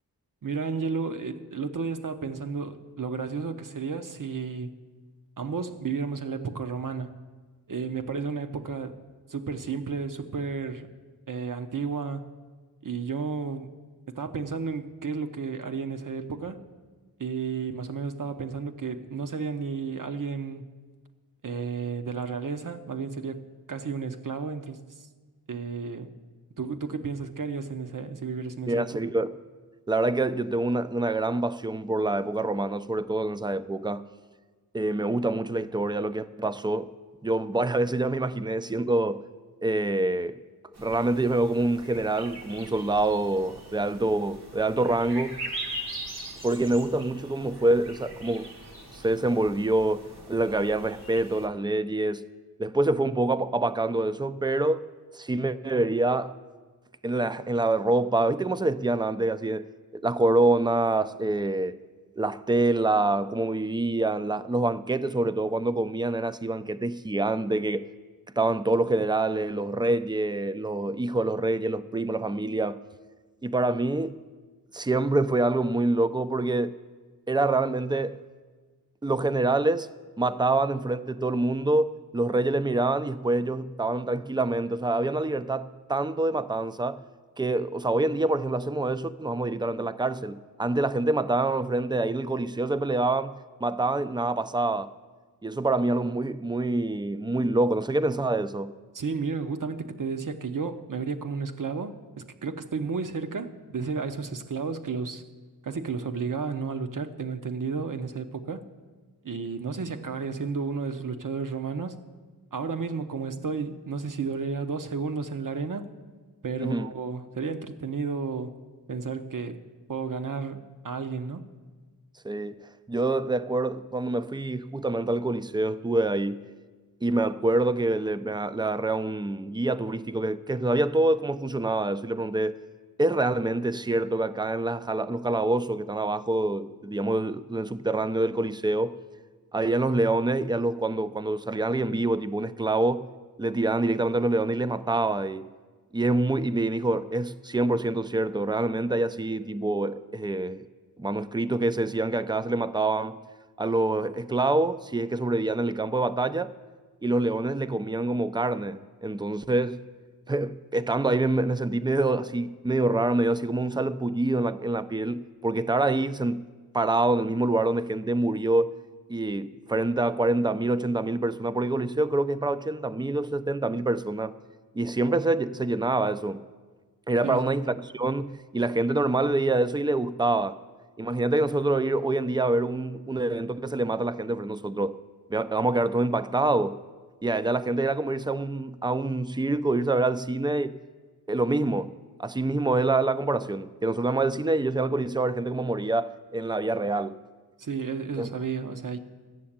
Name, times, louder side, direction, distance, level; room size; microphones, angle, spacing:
voice 1, 0.4-4.7 5.4-7.1 7.7-9.0 9.3-10.9 11.3-12.3 12.8-13.7 14.1-16.6 17.2-20.7 21.4-23.4 23.7-25.1 25.5-26.1 26.6-28.9 98.9-105.2 105.6-108.6 109.2-112.0 112.5-115.9 116.4-118.5 118.9-119.6 119.9-121.5 177.2-177.6 197.6-199.0, right 5 dB, 55° right, 0.9 m, -32 dB
voice 2, 28.7-29.3 29.9-34.1 34.7-36.9 37.2-39.2 39.6-40.4 40.8-45.4 46.4-48.5 48.9-52.2 52.6-54.9 55.1-56.3 57.0-59.7 59.9-61.7 62.2-67.9 68.4-72.8 73.4-74.2 74.7-76.8 77.3-78.2 79.0-79.9 80.2-87.0 87.4-94.9 95.4-98.7 116.6-116.9 122.2-126.5 127.0-132.5 133.0-139.0 139.5-143.1 143.4-145.5 145.9-150.7 151.0-153.2 153.6-156.5 157.0-159.8 160.3-166.4 166.7-168.8 169.1-174.3 174.7-176.4 177.1-180.6 181.0-185.0 185.3-186.8 187.2-190.8 191.3-191.9 192.2-197.2 198.2-198.3, right 2 dB, 10° right, 0.4 m, -26 dB
sound 1, 40.7-51.5, right 1 dB, 80° right, 2.0 m, -41 dB
12.5 x 6.9 x 8.7 m
wide cardioid pair, 65°, 39 cm